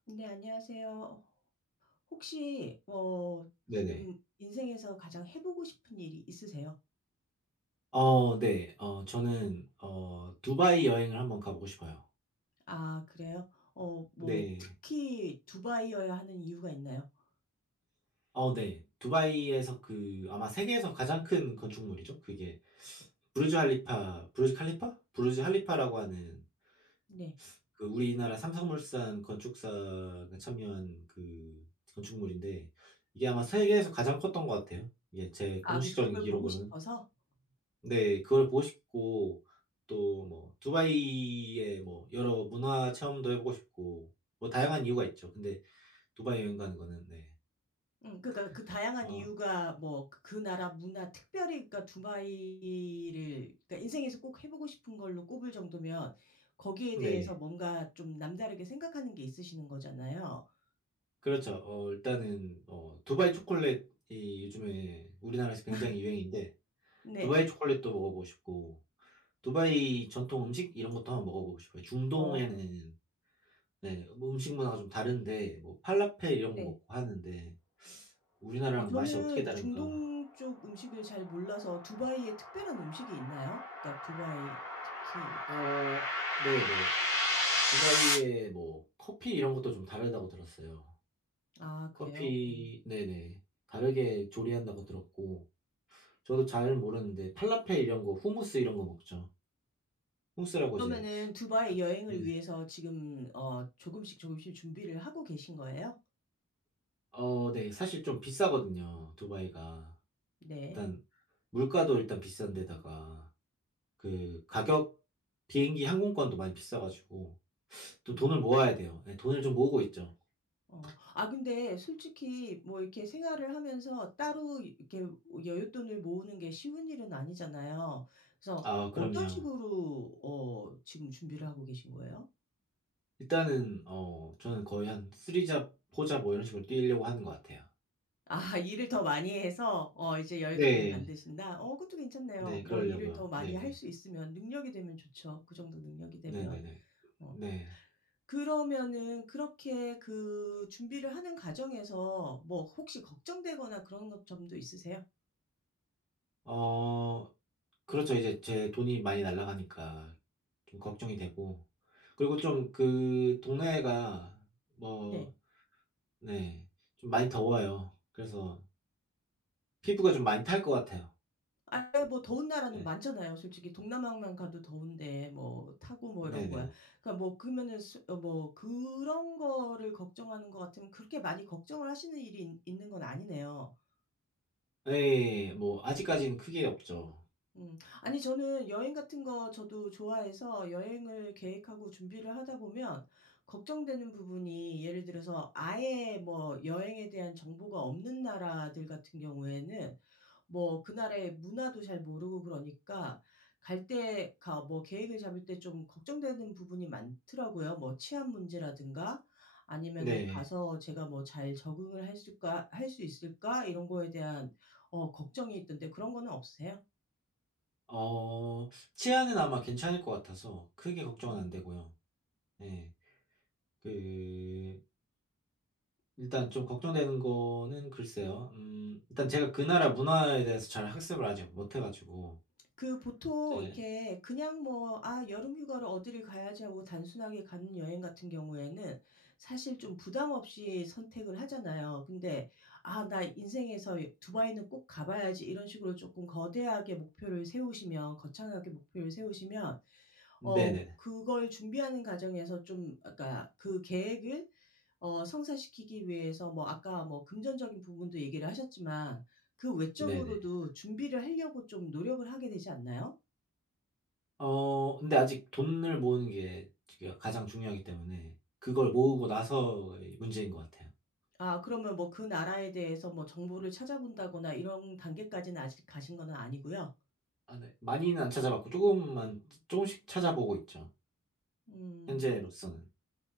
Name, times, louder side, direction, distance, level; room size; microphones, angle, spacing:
voice 1, 0.1-1.2 2.2-3.5 3.8-4.1 4.4-6.7 12.7-13.4 13.8-14.4 14.8-17.0 27.1-27.3 35.6-37.0 48.0-51.1 51.3-56.1 56.6-60.4 65.7-65.9 67.0-67.3 72.1-72.4 76.6-76.7 78.8-84.6 85.0-85.4 91.6-92.7 100.8-105.9 110.4-110.8 118.1-118.2 120.7-128.6 128.9-132.2 138.3-146.6 147.2-147.3 147.6-147.9 148.3-155.0 165.1-165.3 171.7-183.7 187.5-199.9 200.2-216.8 232.8-250.8 251.0-254.4 255.0-259.2 259.6-263.1 271.4-276.9 281.7-282.3, left 1 dB, 40° left, 0.9 m, -39 dB
voice 2, 3.7-4.0 7.9-12.0 14.2-14.6 18.3-23.0 23.3-26.4 27.4-27.5 27.8-31.6 32.0-34.9 35.1-36.7 37.8-39.4 39.9-44.1 44.4-45.6 46.2-47.2 49.0-49.2 57.0-57.2 61.2-63.8 64.1-66.5 67.2-68.7 69.4-72.9 73.8-77.5 77.8-78.0 78.4-79.9 85.5-86.1 86.4-86.9 87.7-90.8 92.0-93.3 93.7-95.4 95.9-99.2 100.4-101.0 102.1-102.2 107.1-109.8 110.7-111.0 111.5-113.2 114.0-114.9 115.5-117.3 117.7-120.1 128.6-129.4 133.3-135.7 135.9-137.6 140.5-141.0 142.4-143.6 146.3-146.7 147.3-147.7 156.5-157.3 157.9-160.1 160.7-161.6 162.2-164.3 164.8-165.2 166.2-166.6 167.0-167.9 168.2-168.6 169.8-171.1 176.2-176.7 184.9-187.1 210.0-210.4 217.9-221.9 222.6-222.8 223.8-224.8 226.2-232.3 233.5-233.7 250.4-250.8 260.0-260.3 264.4-266.6 267.0-268.3 268.6-270.9 277.5-280.9 282.1-282.9, right 1 dB, ahead, 1.1 m, -33 dB
sound 1, 81.3-88.1, left 2 dB, 15° left, 1.5 m, -33 dB
4.2 x 2.3 x 2.4 m
head